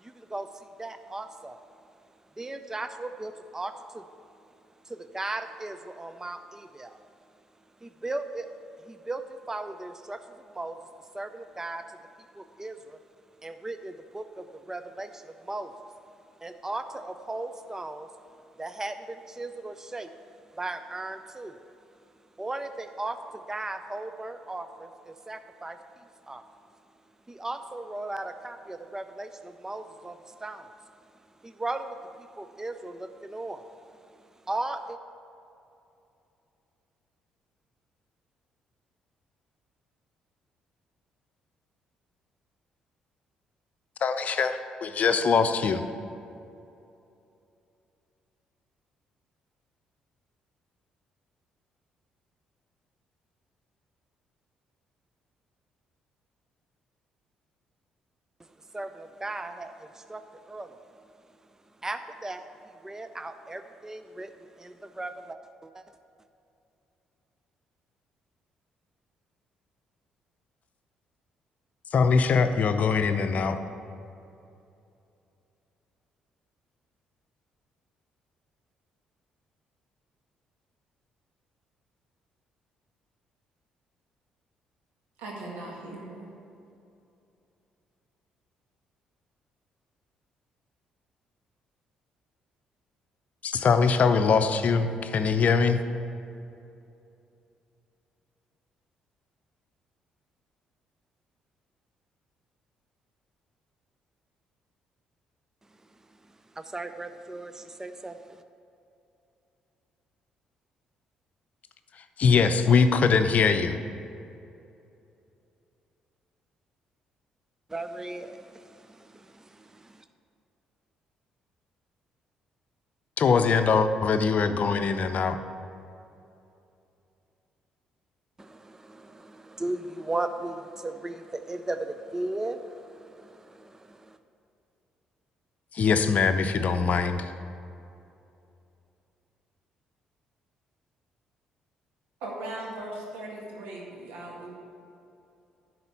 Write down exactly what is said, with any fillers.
You can go see that also. Then Joshua built an altar to, to the God of Israel on Mount Ebal. He built it, he built it following the instructions of Moses, the servant of God, to the people of Israel, and written in the book of the Revelation of Moses. An altar of whole stones that hadn't been chiseled or shaped by an iron tool. On it they offered to God whole burnt offerings and sacrificed peace offerings. He also wrote out a copy of the Revelation of Moses on the stones. He wrote it with the people of Israel looking on. All it Alicia, we just lost you. The servant of God had instructed earlier. After that, he read out everything written in the Revelation. Alicia, you're going in and out. I cannot hear. Sister Alicia, we lost you. Can you hear me? I'm sorry, Brother George, you say something? Yes, we couldn't hear you. I read. Towards the end of it, you were going in and out. Do you want me to read the end of it again? Yes, ma'am, if you don't mind.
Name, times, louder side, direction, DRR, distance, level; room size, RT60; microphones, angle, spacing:
voice 1, 0.0-1.6 2.4-4.0 4.8-7.0 7.8-8.5 8.8-10.8 11.1-12.0 12.3-13.0 13.4-15.7 16.4-18.1 18.6-20.1 20.6-21.6 22.4-26.4 27.3-30.7 31.4-33.7 34.1-34.2 34.5-35.0 58.7-60.8 61.8-65.8 106.2-108.4 117.7-120.0 128.4-134.2, right 2 dB, 15° right, 9 dB, 0.5 m, -37 dB
voice 2, 44.0-45.8 71.9-73.6 93.4-95.8 112.0-113.8 123.2-125.4 135.7-137.3, left 5 dB, 55° left, 9 dB, 0.6 m, -22 dB
voice 3, 85.2-86.3 142.2-144.5, right 1 dB, 80° right, -2 dB, 1.9 m, -38 dB
10.5 x 4.3 x 7.0 m, 2.7 s
hypercardioid pair, 50°, 3 cm